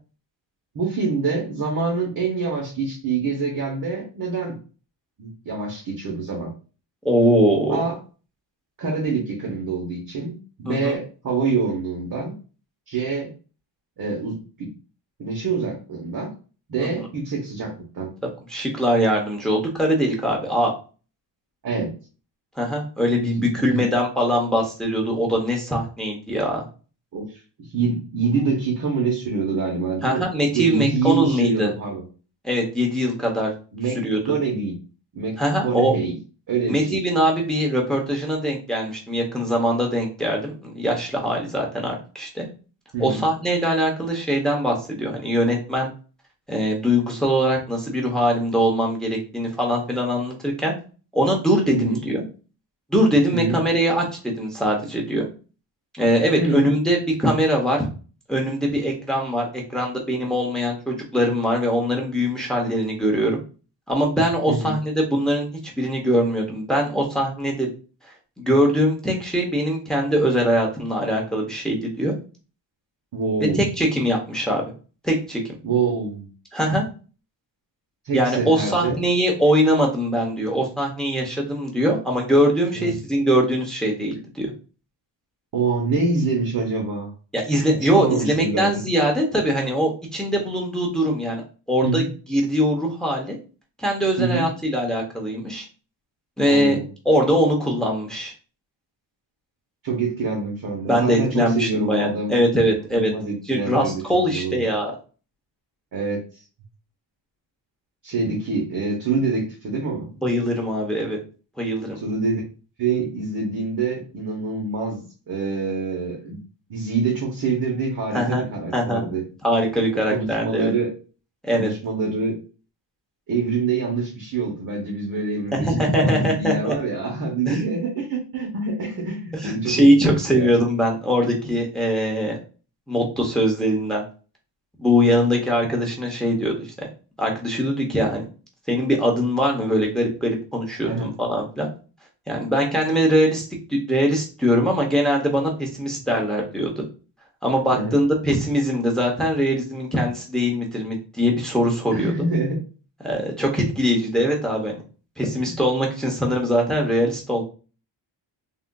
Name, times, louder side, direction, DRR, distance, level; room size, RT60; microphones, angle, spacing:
voice 1, 0.7-4.6 5.2-6.5 7.7-8.0 8.8-12.4 12.9-13.3 14.0-14.7 15.2-16.3 16.7-18.1 21.6-21.9 23.2-23.8 27.1-27.4 27.7-32.0 33.7-34.8 35.1-36.1 36.5-37.0 42.9-43.2 51.7-52.0 53.3-53.6 56.4-56.7 64.5-64.7 73.1-73.7 75.6-76.3 78.0-79.0 82.7-83.0 85.5-87.1 87.9-88.7 91.8-92.1 94.2-94.5 96.4-96.9 99.8-104.6 105.9-106.2 108.0-110.1 111.9-112.4 112.8-116.4 116.7-119.2 120.1-120.9 121.5-122.4 123.3-130.5 140.8-141.1 147.7-147.9 151.9-152.6, right 4 dB, 50° right, -2 dB, 0.9 m, -25 dB
voice 2, 7.0-7.8 10.7-10.9 16.8-16.9 18.5-20.7 22.6-26.6 30.0-31.7 32.4-33.5 33.9-34.2 35.4-35.9 36.7-42.5 43.0-45.9 46.5-50.7 51.1-52.2 52.9-55.3 56.0-57.9 58.3-63.4 63.9-65.5 65.8-67.7 68.4-72.1 73.5-74.7 75.0-75.4 76.5-76.8 78.1-84.5 87.3-91.4 91.7-92.0 92.3-93.4 93.8-95.7 96.4-96.8 97.1-98.3 100.9-103.1 103.5-104.9 110.2-111.2 111.6-112.0 118.1-118.4 118.7-119.0 119.4-120.7 121.4-121.7 125.5-126.7 127.5-127.6 129.4-132.4 132.9-134.0 134.8-136.9 137.2-138.2 138.7-141.7 142.3-143.4 143.7-146.8 147.4-152.1 153.0-154.8 155.2-157.4, equal, ahead, 0 dB, 0.6 m, -22 dB
3.6 x 2.4 x 2.2 m, 0.35 s
wide cardioid pair, 145°, 46 cm